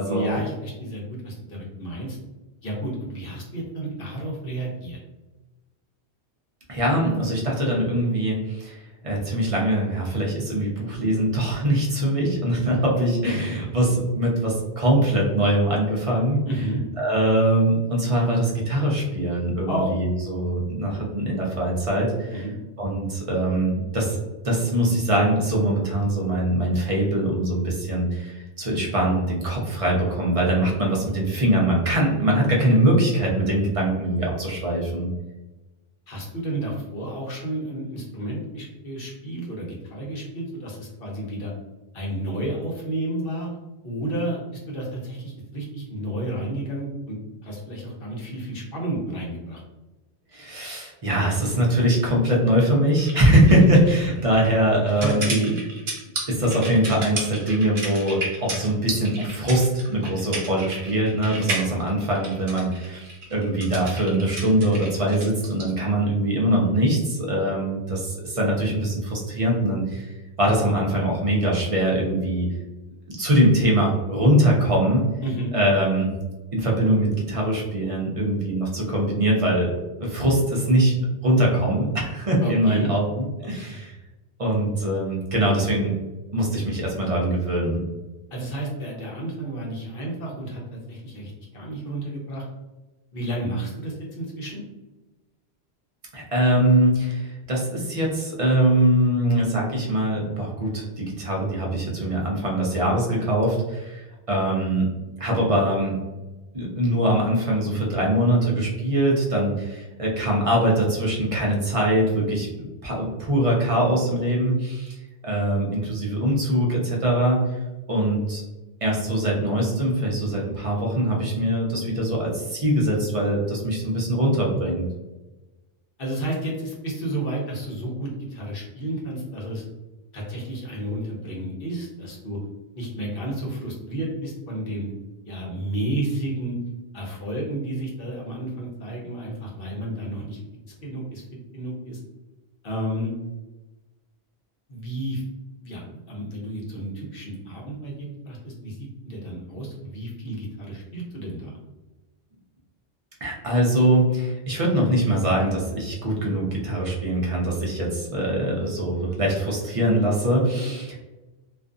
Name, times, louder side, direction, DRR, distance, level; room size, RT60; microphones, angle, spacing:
voice 1, 0.1-2.2 2.6-5.0 16.5-16.8 19.7-19.9 22.3-22.5 36.1-41.5 41.9-43.5 43.8-47.2 47.4-49.6 54.9-55.6 75.2-75.5 82.4-82.9 88.3-90.6 90.9-92.5 93.1-94.6 126.0-129.6 130.1-132.4 132.7-134.9 135.2-136.6 136.9-140.4 140.8-141.2 141.5-142.0 142.6-143.1 144.7-145.2 145.6-151.6, right 1 dB, 60° left, -3 dB, 0.9 m, -31 dB
voice 2, 6.7-16.4 17.0-22.4 22.8-24.2 24.4-35.1 50.3-55.3 56.3-70.1 70.4-72.5 73.1-75.1 75.5-76.1 76.5-79.7 80.0-81.0 81.2-84.0 84.4-85.9 86.3-87.8 96.1-104.9 105.2-106.0 106.5-112.5 112.8-115.0 115.2-117.6 117.9-118.4 118.8-124.8 153.2-161.0, right 1 dB, 45° right, -2 dB, 0.5 m, -22 dB
sound 1, 53.0-65.7, right 2 dB, 75° right, 1.1 m, -33 dB
2.4 x 2.4 x 2.4 m, 1.1 s
omnidirectional pair, 1.1 m